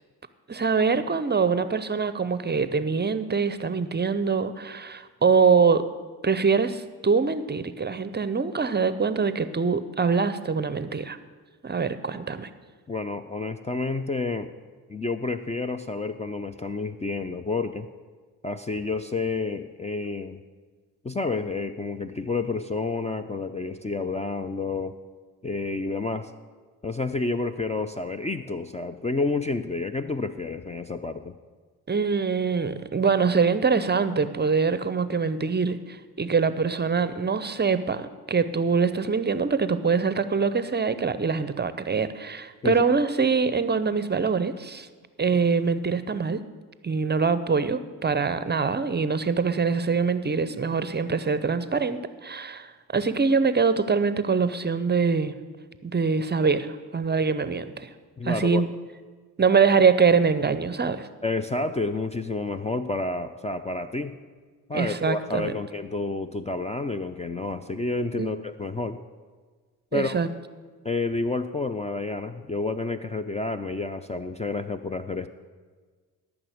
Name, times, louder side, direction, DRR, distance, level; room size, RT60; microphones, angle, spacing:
voice 1, 0.5-5.9 6.2-11.2 11.6-12.5 31.9-44.9 45.2-46.4 46.8-55.4 55.8-57.9 58.2-58.7 59.4-61.1 64.7-65.5 68.2-68.3 69.9-70.3, right 5 dB, 25° right, 13 dB, 0.6 m, -24 dB
voice 2, 12.9-14.5 14.9-17.9 18.4-20.4 21.0-24.9 25.4-26.3 26.8-31.3 42.6-42.8 58.2-58.6 61.2-64.1 64.7-69.0 69.9-70.2 70.8-75.3, left 3 dB, 15° left, 9 dB, 0.5 m, -29 dB
13.0 x 6.0 x 6.5 m, 1.5 s
hypercardioid pair, 40°, 43 cm